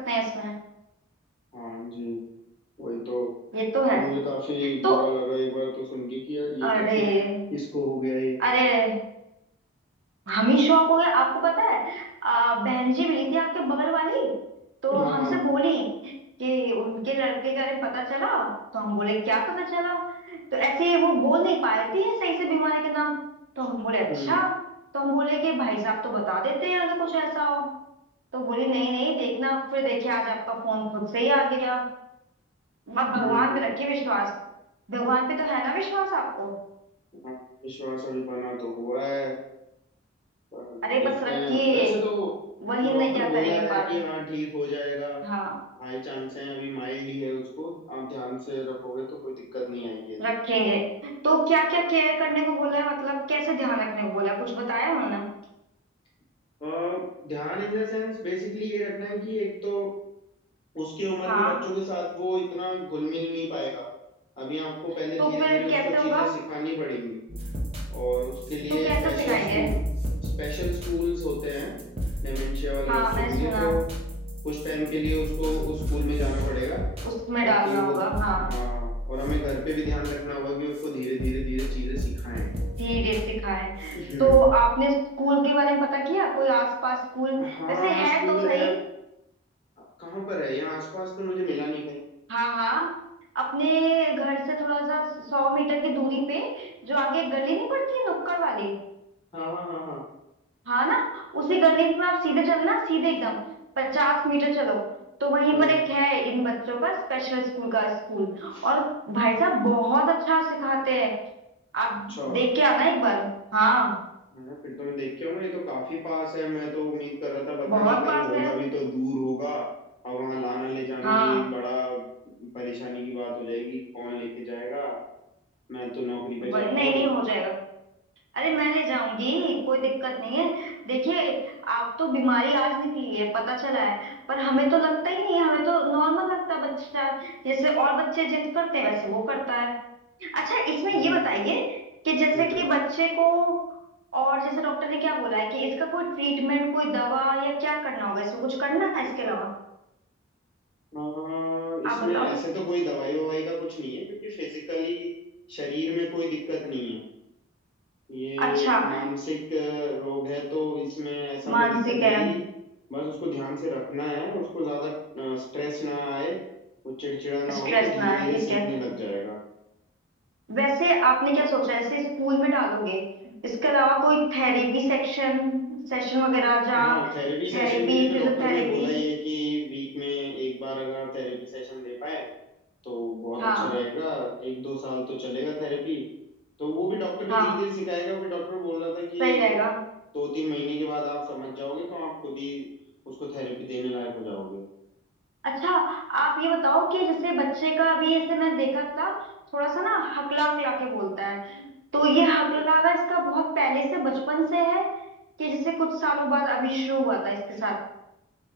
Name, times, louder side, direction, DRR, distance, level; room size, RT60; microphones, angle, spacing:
voice 1, 0.1-0.5 3.5-4.1 4.6-5.0 6.6-7.5 8.4-9.0 10.3-14.3 14.8-16.1 16.4-23.1 23.6-24.5 24.9-27.7 28.3-31.8 32.9-34.3 34.9-36.5 40.8-41.9 42.6-44.0 45.2-45.5 50.2-55.3 61.3-61.6 65.2-66.3 68.7-69.7 72.9-73.7 77.0-78.5 82.7-88.8 92.3-92.9 93.3-98.8 100.7-104.8 105.2-111.1 111.7-114.0 117.7-118.6 121.0-121.4 126.4-127.6 128.3-139.7 140.2-141.8 142.0-143.5 144.1-149.5 151.8-152.4 158.4-159.0 161.4-162.3 167.5-168.2 168.5-168.6 170.5-177.0 177.5-179.0 183.4-183.7 187.3-187.5 189.2-189.8 195.4-199.1 199.5-204.9 205.4-207.7, right 2 dB, 85° right, 0 dB, 0.8 m, -24 dB
voice 2, 1.5-2.2 2.8-3.3 3.9-7.1 7.5-8.4 14.9-15.4 24.1-24.4 33.1-33.7 37.2-37.3 37.6-39.4 40.5-42.3 42.8-45.2 45.8-50.2 56.6-59.9 60.7-63.8 64.4-67.2 67.9-69.8 70.4-71.7 72.2-73.8 74.4-76.8 77.4-78.1 78.3-82.5 83.9-84.5 87.4-88.7 89.8-92.0 99.3-100.0 105.5-105.8 108.5-108.7 112.2-112.4 114.3-119.7 120.0-122.0 122.4-125.0 125.7-127.1 140.9-141.3 142.3-142.6 150.9-155.1 155.5-157.0 158.1-162.4 162.9-166.4 166.8-169.4 176.7-182.2 182.8-186.0 186.6-189.5 190.1-192.7 193.1-194.6 202.5-202.6, left 1 dB, 30° left, -3 dB, 1.2 m, -30 dB
sound 1, 67.3-77.2 77.7-80.3 80.8-84.7, equal, 30° right, 0.7 m, -31 dB
4.3 x 2.3 x 3.7 m, 0.83 s
head